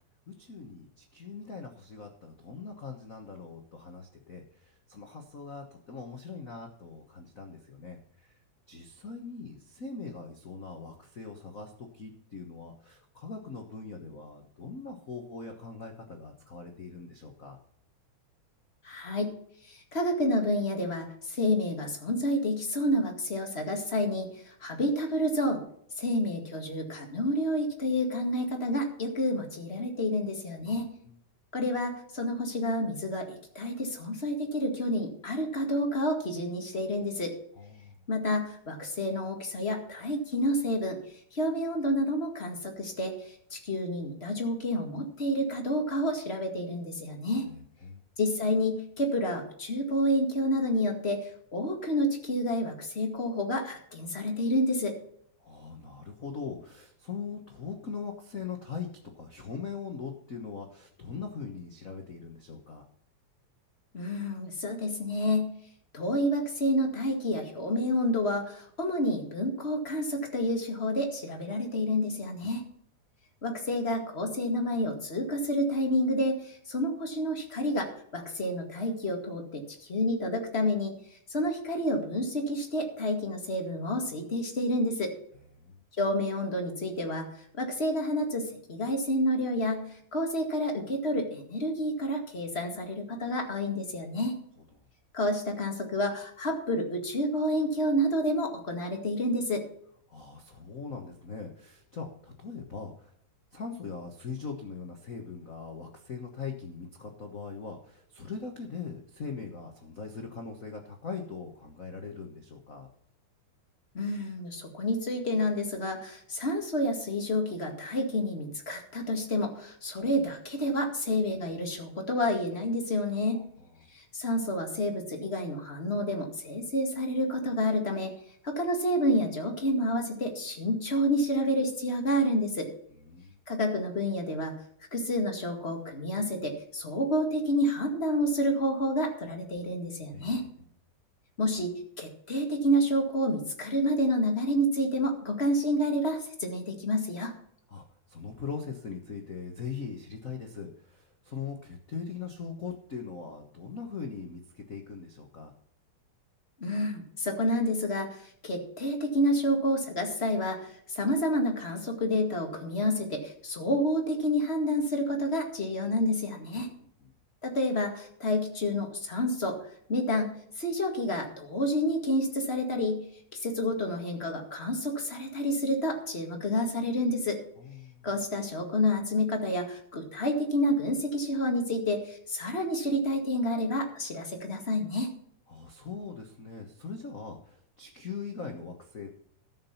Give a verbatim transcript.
宇宙に地球みたいな星があったらどんな感じなんだろうと話してて、その発想がとっても面白いなと感じたんですよね。実際に生命がいそうな惑星を探す時っていうのは、科学の分野ではどんな方法や考え方が使われているんでしょうか？はい。科学の分野では生命が存在できそうな惑星を探す際に、ハビタブルゾーン、生命居住可能領域という考え方がよく用いられているんですよね。これはその星が水が液体で存在できる距離にあるかどうかを基準にしているんです。あまた、惑星の大きさや大気の成分、表面温度なども観測して、地球に似た条件を持っているかどうかを調べているんですよね。実際にケプラー宇宙望遠鏡などによって多くの地球外惑星候補が発見されているんです。あ、なるほど。その遠くの惑星の大気とか表面温度っていうのはどんな風に調べているんでしょうか？うーん、そうですね。遠い惑星の大気や表面温度は主に分光観測という手法で調べられているんですよね。惑星が恒星の前を通過するタイミングで、その星の光が惑星の大気を通って地球に届くために、その光を分析して大気の成分を推定しているんです。表面温度については、惑星が放つ赤外線の量や恒星から受け取るエネルギーから計算されることが多いんですよね。ほど。こうした観測はハッブル宇宙望遠鏡などでも行われているんです。ああ、そうなんですね。じゃあ、例えば、酸素や水蒸気のような成分が惑星の大気に見つかった場合は、それだけで生命が存在する可能性が高いと考えられるんでしょうか？うーん、そこについてなんですが、酸素や水蒸気が大気に見つかったとしても、それだけでは生命がいる証拠とは言えないんですよね。酸素は生物以外の反応でも生成されることがあるため、他の成分や条件も合わせて慎重に調べる必要があるんです。科学の分野では複数の証拠を組み合わせて総合的に判断をする方法が取られているんですよね。もし決定的な証拠を見つかるまでの流れについてもご関心があれば説明できますよ。あ、そのプロセスについてぜひ知りたいです。その決定的な証拠っていうのはどんな風に見つけていくんでしょうか？うん、そこなんですが、決定的な証拠を探す際は、様々な観測データを組み合わせて総合的に判断することが重要なんですよね。例えば、大気中の酸素、メタン、水蒸気が同時に検出されたり、季節ごとの変化が観測されたりすると注目がされるんです。こうした証拠の集め方や具体的な分析手法について、さらに知りたい点があればお知らせくださいね。あ、そうですね。それじゃあ、地球以外の惑星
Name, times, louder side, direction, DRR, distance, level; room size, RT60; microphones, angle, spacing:
voice 1, 0.3-8.4 8.7-17.6 30.6-31.1 37.6-38.0 47.4-48.0 55.4-62.8 72.4-72.5 85.3-85.8 94.6-94.7 100.1-103.1 103.5-112.9 123.3-123.9 132.9-133.4 140.1-140.5 147.7-155.5 166.5-167.1 177.6-178.1 185.5-189.2, left 5 dB, 75° left, 3 dB, 0.7 m, -41 dB
voice 2, 18.8-19.3 19.7-25.6 26.0-30.9 31.5-37.3 38.1-41.0 41.3-43.1 43.5-47.4 48.2-54.9 63.9-65.5 65.9-72.6 73.4-79.6 79.9-80.9 81.3-85.1 86.0-87.3 87.5-89.8 90.1-94.4 95.1-99.6 113.9-123.4 123.9-128.1 128.4-132.7 133.5-134.5 134.9-140.4 141.4-141.7 142.0-147.3 156.6-160.6 160.9-166.7 167.4-169.6 169.9-170.3 170.6-173.0 173.4-177.4 178.0-185.1, left 1 dB, 25° left, 3 dB, 1.7 m, -29 dB
13.0 x 7.5 x 5.7 m, 0.67 s
omnidirectional pair, 3.6 m